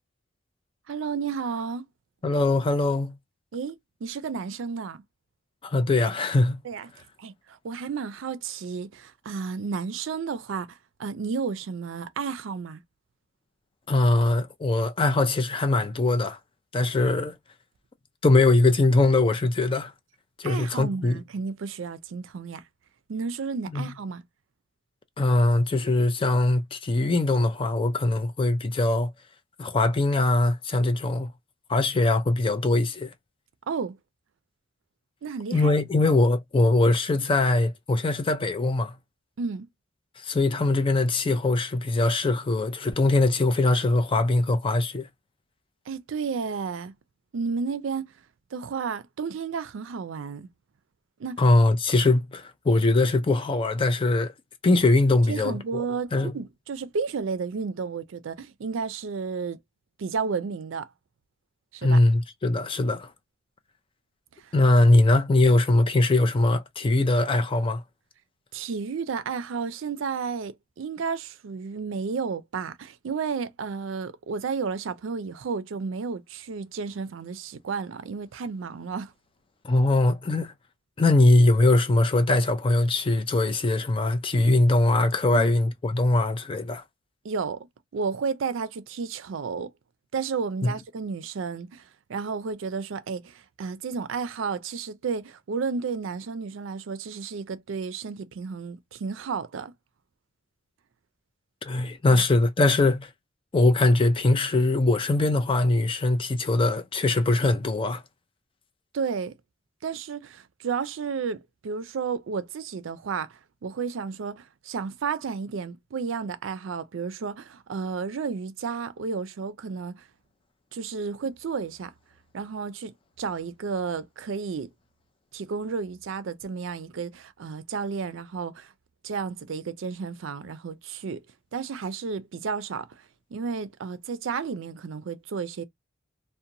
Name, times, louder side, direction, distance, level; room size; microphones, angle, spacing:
voice 1, 0.9-1.9 3.5-5.0 6.6-6.9 7.2-12.8 20.4-22.6 23.1-24.2 33.7-34.0 35.2-35.8 39.4-39.7 45.9-46.9 47.3-48.1 48.5-50.5 51.2-51.4 55.3-59.6 60.0-60.9 61.7-62.0 64.4-64.5 68.5-79.1 85.3-85.6 87.2-87.7 87.9-89.7 90.1-99.7 102.1-102.2 108.9-109.3 109.8-120.1 120.7-121.9 122.3-122.9 123.2-124.7 125.3-128.7 129.0-131.2 131.5-133.0 133.3-135.6, right 5 dB, 70° right, 0.4 m, -32 dB
voice 2, 2.2-3.1 5.6-6.6 13.9-16.4 16.7-17.3 18.2-19.9 20.4-21.2 23.7-23.9 25.2-29.1 29.6-31.3 31.7-33.1 35.5-38.9 40.2-45.1 51.4-54.3 54.6-55.8 56.1-56.3 61.8-63.1 64.5-67.8 79.6-80.5 81.0-86.8 90.6-90.7 101.6-103.1 103.5-108.0, left 2 dB, 25° left, 0.4 m, -22 dB
2.8 x 2.1 x 2.5 m
head